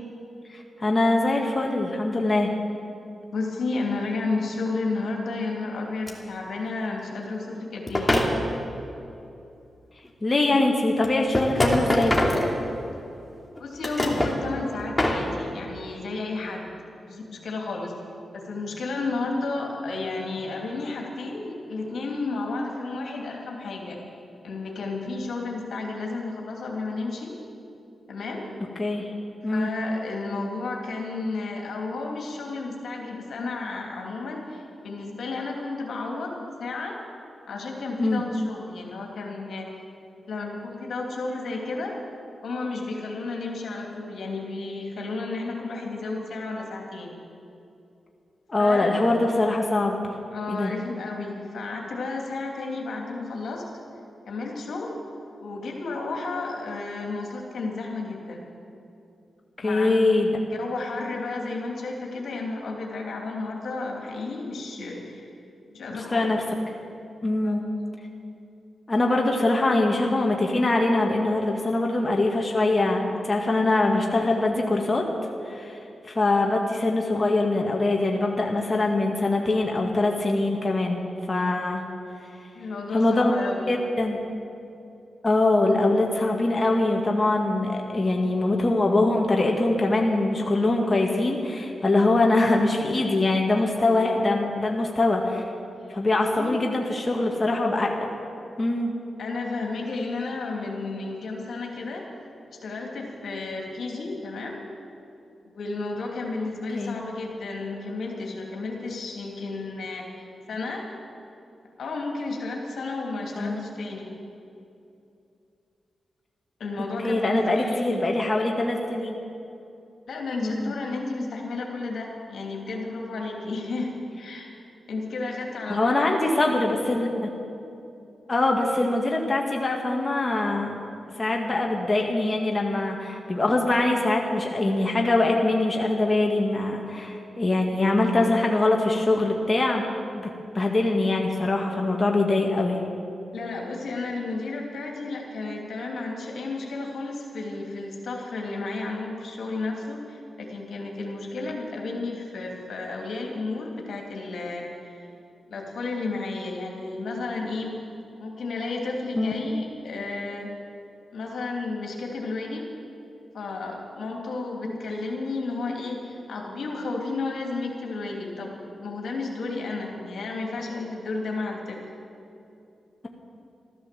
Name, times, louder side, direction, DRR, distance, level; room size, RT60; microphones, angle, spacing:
voice 1, 0.5-2.5 10.2-12.2 28.8-29.1 29.4-29.7 38.0-38.2 48.5-50.0 50.5-50.7 59.6-60.3 65.9-66.4 67.2-67.6 68.9-75.0 75.5-75.8 76.0-81.0 81.3-81.8 82.9-83.3 83.7-84.2 85.2-95.4 95.9-98.1 98.6-98.9 106.8-106.9 113.4-113.6 117.0-119.2 120.4-120.7 125.7-127.3 128.3-130.8 131.2-139.9 140.1-142.8 159.2-159.3 164.6-164.8, left 2 dB, 35° left, 0 dB, 1.9 m, -23 dB
voice 2, 3.3-8.2 13.6-17.9 18.3-24.0 24.4-27.3 28.1-28.4 29.4-37.0 37.5-39.7 40.3-42.0 42.4-47.2 48.6-49.0 50.3-53.6 54.2-55.0 55.4-58.5 59.6-60.0 60.6-65.3 65.7-66.4 67.4-67.6 82.5-83.7 96.1-96.6 99.2-102.0 102.6-104.6 105.4-110.8 111.8-114.1 116.6-117.8 120.1-124.6 124.9-126.1 143.3-155.1 155.5-157.8 158.2-160.5 161.1-162.7 163.3-171.8, left 3 dB, 80° left, 0 dB, 2.7 m, -32 dB
sound 1, 6.1-6.2 7.9-8.3 10.1-10.2 11.0-13.0 13.6-14.4 14.8-15.2, left 1 dB, 20° left, 2.9 m, -23 dB
13.5 x 13.5 x 7.6 m, 2.7 s
cardioid pair, 50°, 0 cm